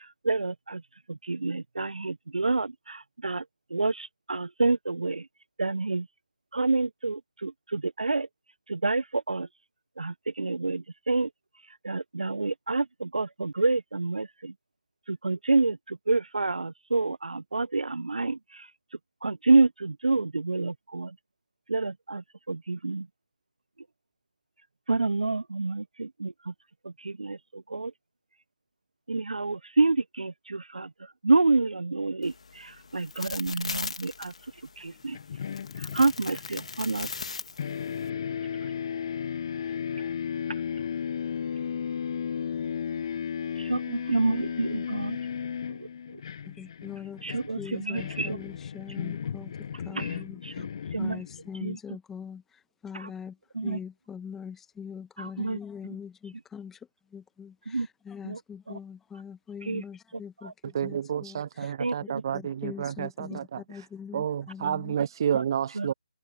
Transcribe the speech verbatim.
Let us ask for forgiveness that his blood that washed our sins away, that his coming to, to, to the earth to die for us that has taken away the sins, that, that we ask for God for grace and mercy to continue to purify our soul, our body, our mind, to continue to do the will of God. Let us ask for forgiveness. Father, Lord Almighty, we ask for forgiveness, O God. Anyhow, we've sinned against you, Father, knowingly or unknowingly. My God and my Lord, we ask for forgiveness. Have mercy upon us. Show us your mercy, O God. Blood of Show us your Jesus mercy, that was shed on the cross of Calvary for our sins, O God. Father, I pray for mercy, O God, anywhere in which we've come short of your glory. I ask, O God, Father, for your mercy and forgiveness, Lord. For the things, O God, that has been Oh, have mercy on us, Lord.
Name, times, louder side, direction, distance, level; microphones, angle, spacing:
voice 1, 0.2-0.8 1.1-3.4 3.7-5.3 5.6-6.1 6.5-8.3 8.7-9.5 10.0-11.3 11.8-14.5 15.1-18.7 19.2-21.1 21.7-23.1 24.9-26.5 26.8-27.9 29.1-30.9 31.2-34.3 34.8-35.2 35.8-37.1 43.6-45.2 45.7-45.9 47.2-48.4 49.9-50.2 50.4-50.7 50.9-51.2 51.6-51.8 52.9-53.1 53.5-53.8 55.2-55.6 57.7-57.9 58.2-58.4 58.7-58.8 59.6-59.8 60.4-60.5 61.8-62.2 65.3-65.4 65.7-65.9, right 3 dB, 70° right, 0.8 m, -28 dB
sound 1, 32.2-38.1, left 4 dB, 55° left, 2.4 m, -39 dB
sound 2, 35.1-37.3 37.6-51.6, left 7 dB, 40° left, 1.0 m, -34 dB
voice 2, 46.4-47.2 47.6-49.5 49.8-50.6 51.0-52.4 52.8-56.8 57.1-61.7 62.0-65.0, left 7 dB, 5° left, 1.6 m, -42 dB
voice 3, 60.7-63.9 64.1-65.9, right 8 dB, 35° right, 0.5 m, -30 dB
figure-of-eight pair, 150°, 4 cm